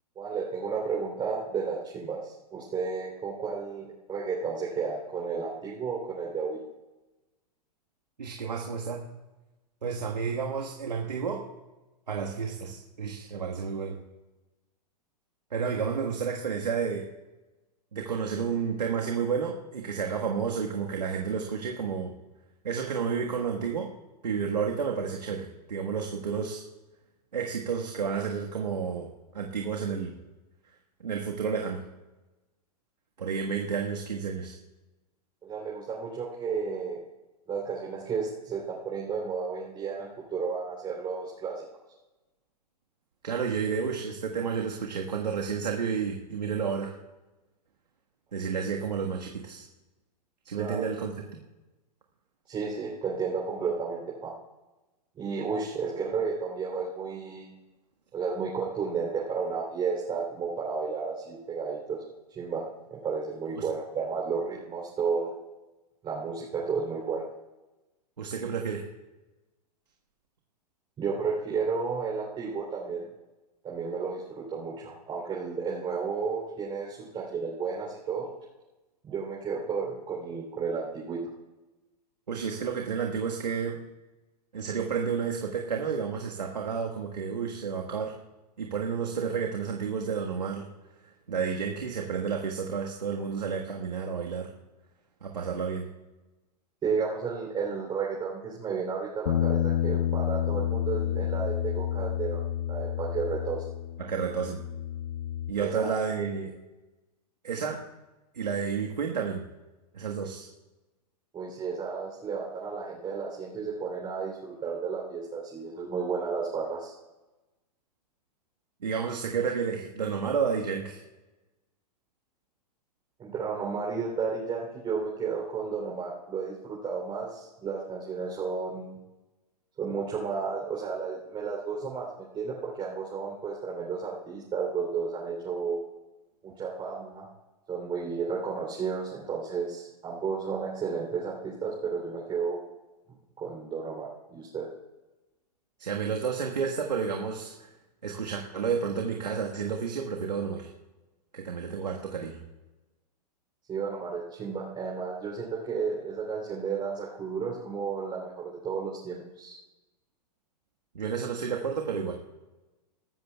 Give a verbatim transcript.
Juan, le tengo una pregunta de las chimbas. ¿Usted con cuál reggaetón se queda? ¿Con el antiguo o con el de ahorita? Ish, ¿qué más? ¿Cómo está? Pues a mí, digamos, el antiguo a las fiestas. Ish, me parece muy bueno. Pero, digamos, me gusta la experiencia de, de conocer un tema así muy bueno y que se haga famoso y como que la gente lo escuche, como eso que no viví con lo antiguo, vivirlo ahorita me parece chévere. Digamos, los futuros éxitos que van a ser como antiguos en el, en el futuro lejano. Por ahí en veinte años, quince años. O sea, me gusta mucho que las canciones que s- se están poniendo de moda hoy en día en el futuro van a ser los clásicos. Claro, yo diré, uy, este tema yo lo escuché cuando recién salió y, y mírelo ahora. Decirle así como a los más chiquitos. ¿Sí me entiende Claro. el concepto? Sí, sí, te entiendo completamente, Juan. Y uy, es que el reggaetón viejo es muy, o sea, es muy contundente para una fiesta, como para bailar así pegaditos. Chimba, me parece muy ¿Us- bueno. Y además los ritmos, todo, la música, todo es muy bueno. ¿Usted qué prefiere? Yo prefiero el antiguo también, también me lo disfruto mucho. Aunque el, el nuevo tiene sus canciones buenas y todo, yo me quedo todo con el, con el antiguito. Uy, es que lo que tiene el antiguo es que en serio prende una discoteca, ¿no? Digamos, está apagado, como que, uy, se va a acabar. Y ponen unos tres reggaetones antiguos de Don Omar, Daddy Yankee, y se prende la fiesta otra vez. Todo el mundo sale a caminar, a bailar, a pasarla bien. Sí, digamos, el, el reggaetón que se me viene ahorita a la cabeza que para todo el mundo es, es la de Tego Calderón, la de Pa' que retose. Para que retosen. Y otra es Esa, la de esa y la de Ivy Queen también. Esas dos. uy, sí, esas levantan a la gente del asiento y se ponen a disfrutar de la fiesta, sí, eso es muy buena las barras. Digamos, ¿usted qué prefiere? ¿Don Omar o Daddy Yankee? Entre Don Omar y Daddy Yankee yo me quedo con Don Omar, lo he disfrutado más, las canciones son, son mucho más, o sea, la- me las gozo más, ¿me entiendes? Porque ambos son pues tremendos artistas, los dos han hecho mucha fama, son muy reconocidos, entonces ambos son excelentes artistas, pero yo me quedo con Don Omar. ¿Y usted? Si a mí los dos en fiesta, pero digamos, escucharlo de pronto en mi casa haciendo oficio, prefiero Don Omar, que también le tengo harto cariño. Sí, Don Omar es chimba. Además, yo siento que esa canción de Danza Kuduro es como la mejor de todos los tiempos. Yo en eso no estoy de acuerdo, pero igual.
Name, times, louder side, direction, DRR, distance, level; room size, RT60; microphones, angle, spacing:
voice 1, 0.1-6.6 35.4-37.0 37.5-41.6 50.6-50.9 52.5-54.3 55.2-57.5 58.1-62.0 62.3-62.6 62.9-65.3 66.0-67.3 71.0-73.1 73.6-78.3 79.0-81.2 96.8-102.4 102.7-103.6 105.6-106.1 111.3-116.9 123.2-128.9 129.8-135.8 136.4-137.3 137.7-142.6 143.4-144.7 153.7-159.6, right 5 dB, 25° right, -3 dB, 3.3 m, -32 dB
voice 2, 8.2-9.1 9.8-11.5 12.1-14.0 15.5-17.1 17.9-22.1 22.6-23.9 24.2-26.6 27.3-29.1 29.3-30.2 31.0-31.8 33.2-34.6 43.2-46.9 48.3-49.7 50.4-51.1 63.6-63.7 68.2-68.9 82.3-83.8 84.5-88.2 88.6-90.7 91.0-94.5 95.2-95.9 104.0-104.6 105.5-106.5 107.4-107.8 108.3-109.5 109.9-110.5 118.8-121.0 145.8-147.7 148.0-150.7 151.3-152.4 160.9-162.1, right 6 dB, 85° right, 1 dB, 1.6 m, -31 dB
Bass guitar, 99.3-105.5, left 11 dB, 60° left, 1.3 m, -29 dB
22.5 x 13.5 x 2.3 m, 1.1 s
hypercardioid pair, 110°, 21 cm